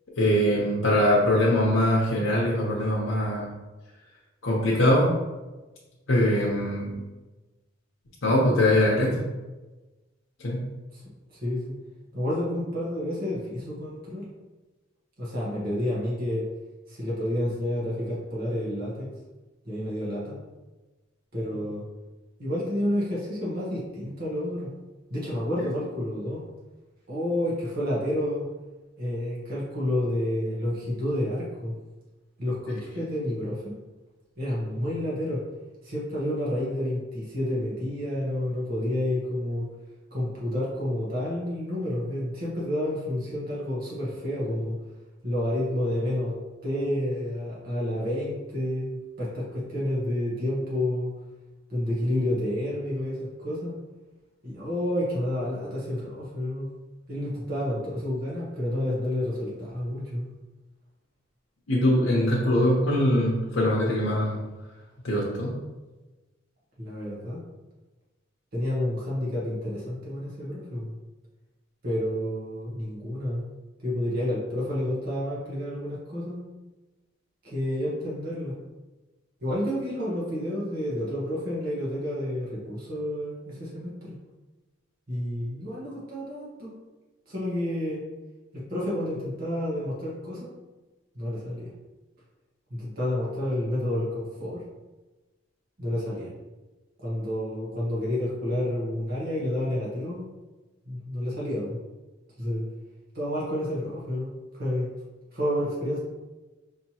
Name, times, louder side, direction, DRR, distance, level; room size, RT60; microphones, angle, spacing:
voice 1, 0.2-3.5 4.4-5.1 6.1-7.0 8.2-9.2 10.4-10.6 61.7-64.4 65.0-65.5, left 1 dB, 80° left, -5 dB, 0.9 m, -22 dB
voice 2, 11.3-11.7 12.1-14.3 15.2-16.5 16.9-19.1 19.6-20.3 21.3-21.8 22.4-24.7 25.1-26.4 27.1-28.4 29.0-31.8 32.4-33.8 34.4-35.4 35.8-39.7 40.1-44.7 45.2-46.4 46.6-51.1 51.7-53.7 54.4-56.7 57.1-60.3 66.8-67.4 68.5-70.9 71.8-73.4 73.8-76.4 77.4-78.6 79.4-84.1 85.1-86.7 87.3-88.0 88.5-90.5 91.1-91.7 92.7-94.6 95.8-96.3 97.0-100.3 100.8-101.8 102.4-102.7 103.1-104.3 104.5-104.9 105.3-106.0, left 1 dB, 50° right, -6 dB, 1.1 m, -29 dB
5.4 x 2.9 x 2.9 m, 1.2 s
head